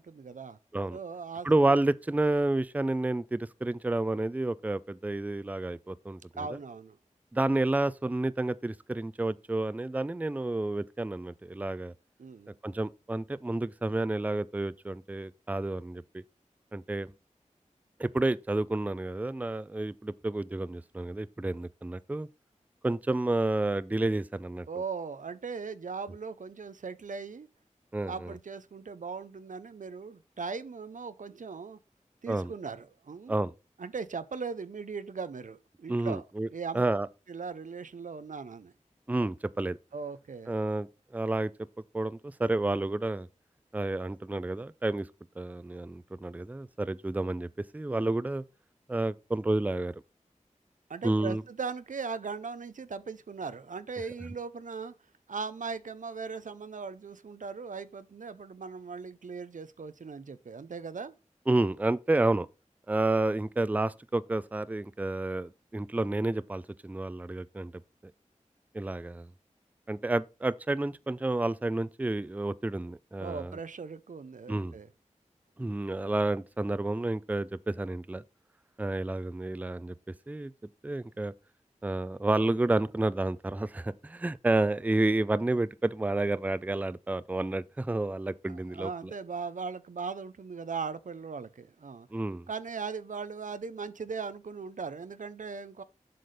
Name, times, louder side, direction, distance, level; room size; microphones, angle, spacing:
voice 1, 0.0-0.6 0.9-1.5 6.4-7.0 12.2-12.5 24.7-27.5 28.0-31.8 32.2-33.3 33.8-36.2 36.5-36.8 37.3-38.7 39.9-40.5 50.9-54.9 55.3-61.1 73.2-74.9 88.5-92.1 92.5-95.8, right 5 dB, 80° right, 0.5 m, -39 dB
voice 2, 1.4-6.5 7.3-11.9 12.6-16.2 16.7-17.1 18.0-22.3 22.8-24.7 27.9-28.3 32.3-32.5 33.3-33.5 35.9-36.5 36.7-37.1 39.1-39.8 40.5-41.5 41.9-43.3 43.7-45.1 45.4-48.4 48.9-50.0 51.0-51.4 61.5-62.5 62.9-67.7 68.7-69.3 69.9-73.6 74.5-74.8 75.6-78.2 78.8-79.9 80.3-80.5 80.8-81.3 81.8-89.1 92.1-92.5, right 2 dB, 10° right, 0.4 m, -30 dB
7.7 x 5.0 x 4.0 m
wide cardioid pair, 45°, 13 cm